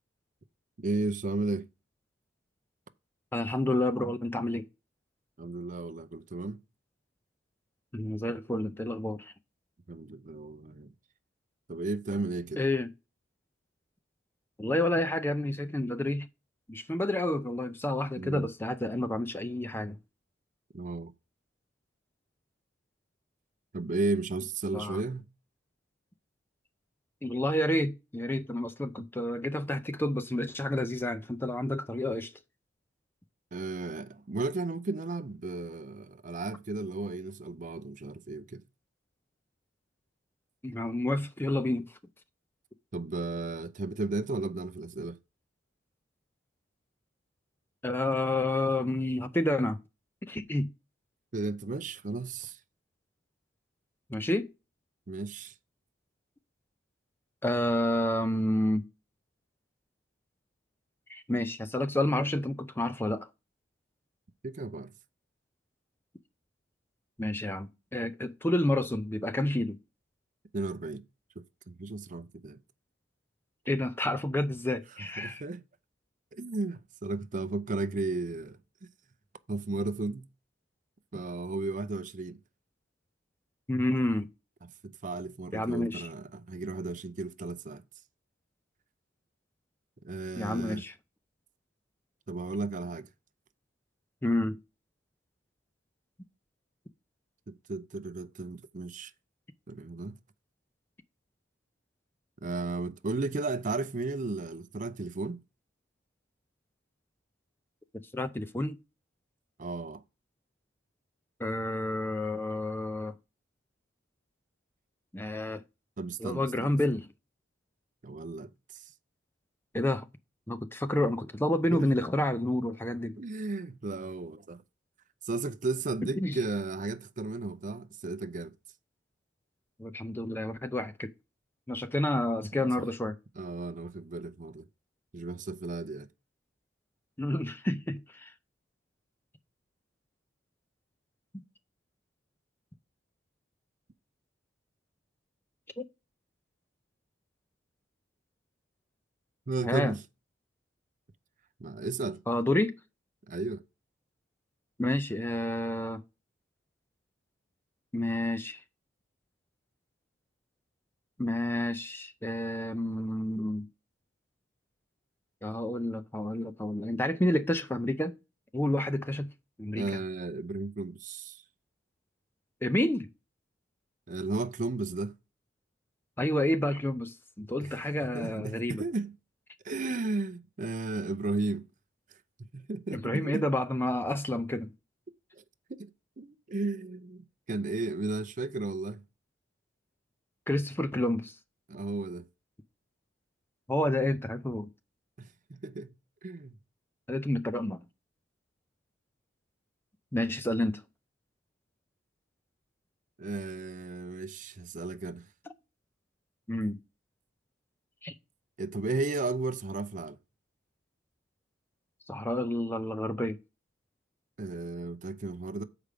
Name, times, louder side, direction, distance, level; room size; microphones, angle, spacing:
voice 1, 0.8-1.7 5.4-6.6 9.9-10.9 11.7-12.6 18.2-18.5 20.7-21.1 23.7-25.3 33.5-38.6 42.9-45.2 51.3-52.6 55.1-55.5 64.4-64.9 70.5-71.0 71.4-72.6 75.2-75.6 76.3-78.6 79.5-80.3 81.1-82.4 84.6-87.8 90.0-90.8 92.3-93.1 97.5-99.1 99.7-100.2 102.4-105.4 109.6-110.0 116.0-116.8 118.0-118.9 121.7-121.9 123.2-124.6 125.2-128.5 132.5-132.7 133.4-134.7 135.1-136.1 149.5-150.0 151.6-152.2 153.3-153.6 169.7-171.4 174.1-175.2 177.6-177.8 178.1-179.1 179.6-181.7 182.4-183.4 185.4-185.5 185.7-185.9 186.2-189.0 191.7-192.3 195.2-195.9 196.2-196.5 203.2-205.3 208.6-210.2 214.4-215.6, right 3 dB, 40° right, 0.6 m, -34 dB
voice 2, 3.3-4.6 7.9-9.3 12.6-12.9 14.6-16.3 16.7-20.0 24.7-25.0 27.2-32.3 40.6-41.9 47.8-49.8 50.2-50.7 54.1-54.5 57.4-58.9 61.1-63.3 67.2-69.8 73.7-75.4 83.7-84.3 85.5-86.0 90.4-90.9 94.2-94.6 108.1-108.8 111.4-113.1 115.1-115.6 116.2-117.1 119.7-120.0 120.5-123.1 126.2-126.4 129.8-131.1 131.7-133.2 137.2-138.3 141.3-141.4 145.8-145.9 149.6-149.9 152.3-152.7 154.8-156.0 157.9-158.6 161.2-163.7 165.4-168.1 168.5-169.3 169.6-169.8 172.6-173.1 176.2-178.8 182.9-184.7 190.5-191.3 193.7-194.7 197.1-197.8 200.1-200.8 206.5-206.8 208.0-208.1 212.1-213.4, left 1 dB, 10° left, 0.5 m, -29 dB
7.8 x 4.9 x 5.0 m
head